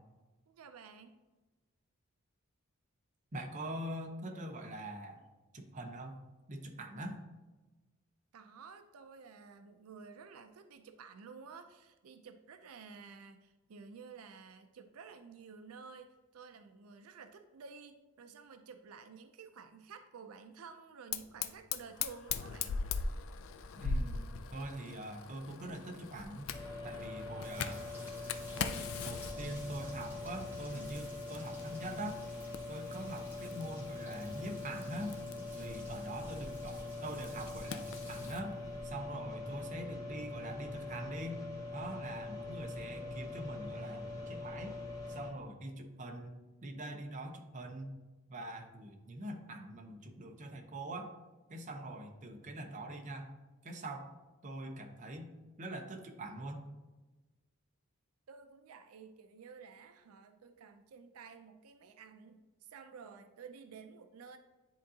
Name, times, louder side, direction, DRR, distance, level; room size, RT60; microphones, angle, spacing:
voice 1, 0.5-1.2 8.3-22.8 58.3-64.4, right 5 dB, 85° right, 8 dB, 0.4 m, -52 dB
voice 2, 3.3-5.2 5.5-6.2 6.5-7.2 23.8-26.5 26.8-27.9 28.5-32.2 32.7-35.2 35.5-38.6 38.8-41.4 41.7-44.8 45.1-47.9 48.3-51.1 51.5-53.3 53.6-54.1 54.4-55.3 55.6-56.7, right 1 dB, 35° right, 3 dB, 0.7 m, -43 dB
Fire, 21.1-38.5, left 5 dB, 70° left, 0.4 m, -42 dB
sound 1, 26.5-45.3, left 2 dB, 15° left, 1.0 m, -43 dB
sound 2, 27.4-38.3, equal, 10° right, 1.7 m, -55 dB
10.0 x 3.7 x 2.8 m, 1.2 s
head